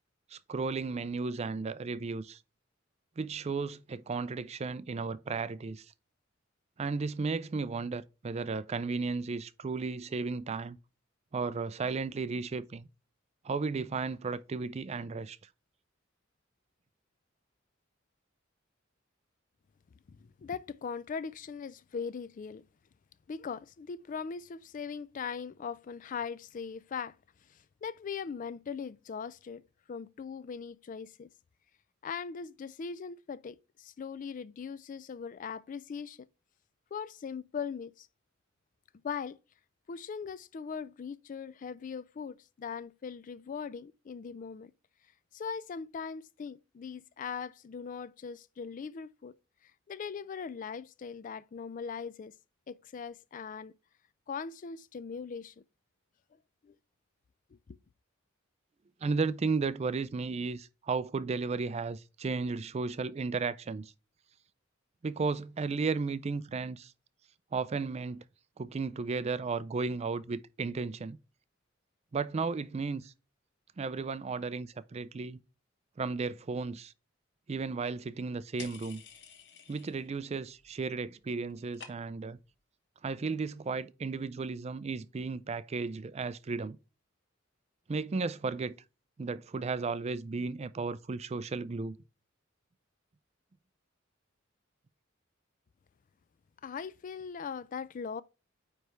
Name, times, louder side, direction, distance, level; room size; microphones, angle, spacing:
voice 1, 0.3-2.4 3.2-5.9 6.8-10.8 11.3-12.9 13.4-15.4 59.0-63.9 65.0-66.9 67.5-68.2 68.6-71.2 72.1-73.1 73.8-75.4 76.0-76.9 77.5-79.0 79.7-82.4 83.0-86.8 87.9-88.7 89.2-92.0, right 4 dB, 35° right, 0.4 m, -34 dB
voice 2, 20.1-22.6 23.3-27.1 27.8-29.6 29.9-31.3 32.0-36.2 36.9-38.1 39.0-39.4 39.9-44.7 45.3-49.3 49.9-52.3 52.7-53.7 54.3-55.5 56.6-56.7 57.5-57.8 96.6-98.2, left 6 dB, 40° left, 0.3 m, -40 dB
sound 1, 78.6-80.2 80.5-81.0 81.3-82.3, left 6 dB, 60° left, 1.2 m, -51 dB
9.2 x 3.4 x 3.1 m
head